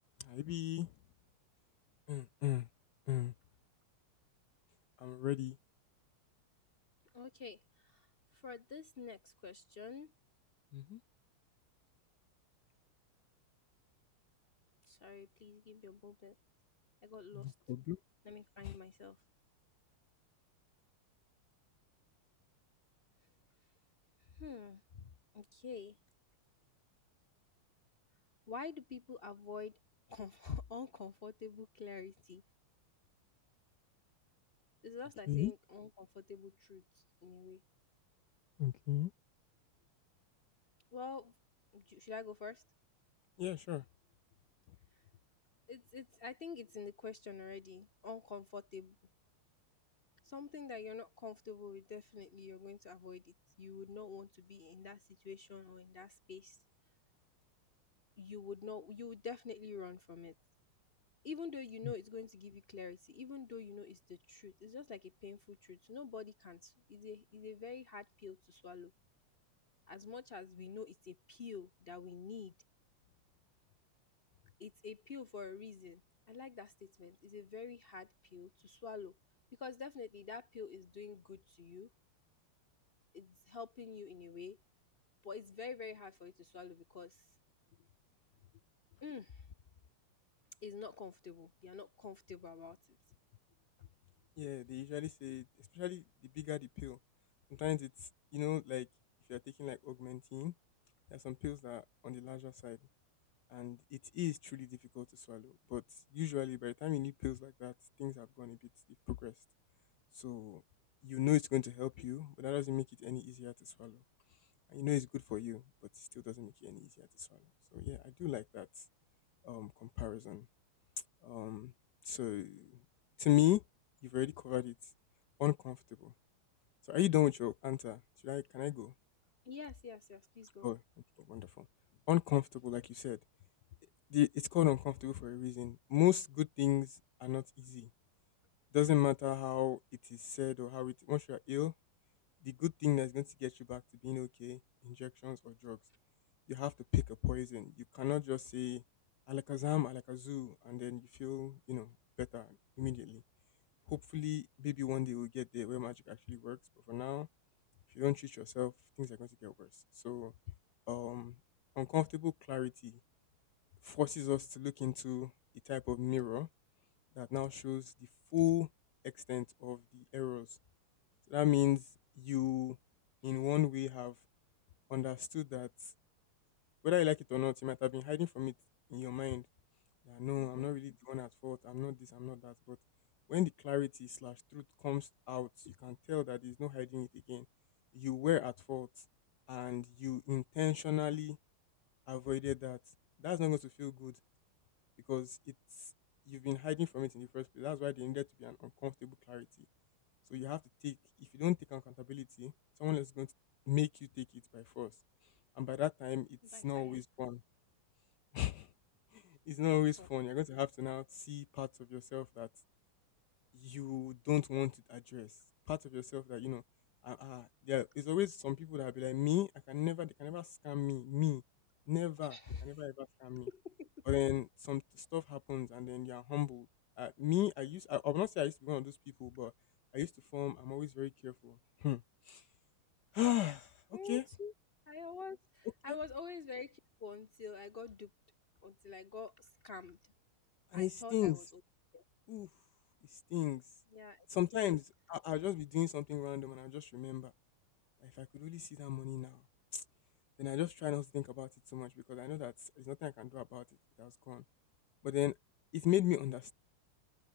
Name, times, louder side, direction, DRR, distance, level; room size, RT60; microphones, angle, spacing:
voice 1, 0.2-0.9 2.1-2.7 3.1-3.3 5.0-5.6 10.7-11.0 17.3-18.0 18.6-18.8 35.3-35.5 38.6-39.1 43.4-43.8 94.4-95.4 95.7-96.0 96.4-97.0 97.6-98.9 99.3-100.5 101.1-102.8 103.5-107.7 108.0-108.6 109.1-109.3 110.1-110.6 111.0-114.0 114.7-115.6 116.0-117.3 117.7-118.8 119.4-120.4 121.2-121.7 122.0-122.7 123.2-123.6 124.0-124.7 125.4-126.1 126.9-128.9 130.6-130.8 131.3-131.7 132.1-133.2 134.1-137.9 138.7-139.8 140.0-141.7 142.4-144.6 144.8-145.8 146.5-148.8 149.3-151.9 152.2-153.2 153.9-156.6 156.9-157.3 157.9-158.7 159.0-160.3 160.9-161.4 161.8-163.0 163.8-165.3 165.7-166.5 167.2-168.7 169.0-170.5 171.3-171.9 172.2-172.8 173.2-174.1 174.9-175.9 176.8-178.5 178.9-179.4 180.1-182.8 183.3-187.4 187.9-189.0 189.5-191.4 192.1-192.8 193.2-194.1 195.1-195.4 195.7-195.9 196.3-199.5 200.3-201.0 201.3-202.5 202.8-203.3 203.7-204.3 204.5-204.9 205.6-207.4 208.3-208.7 209.1-212.5 213.5-215.4 215.7-216.6 217.0-221.4 221.9-222.3 222.6-223.5 224.1-226.7 227.0-229.5 229.9-231.6 231.8-232.4 233.1-234.2 240.7-241.4 242.3-242.5 243.1-243.6 244.3-244.8 245.1-247.3 248.0-249.4 249.7-249.8 250.4-253.6 254.0-254.4 255.0-255.4 255.7-256.6, left 14 dB, 85° left, 0.9 m, -36 dB
voice 2, 7.1-10.1 14.9-16.4 17.0-17.5 18.2-19.2 24.2-26.0 28.5-29.8 30.1-32.4 34.8-37.6 40.9-41.3 41.7-42.6 44.9-45.0 45.7-49.0 50.2-56.6 58.2-60.3 61.2-68.9 69.9-72.5 74.6-76.0 76.3-79.1 79.6-81.9 83.1-84.6 85.2-87.4 89.0-89.5 90.6-92.8 129.4-130.8 173.2-173.3 180.4-180.7 206.5-207.0 210.0-210.1 222.2-222.9 223.5-223.9 233.9-234.5 234.9-238.1 238.6-240.0 240.7-241.6 241.9-242.0 243.9-244.3 244.5-244.8, left 6 dB, 65° left, 0.5 m, -48 dB
open air
omnidirectional pair, 2.4 m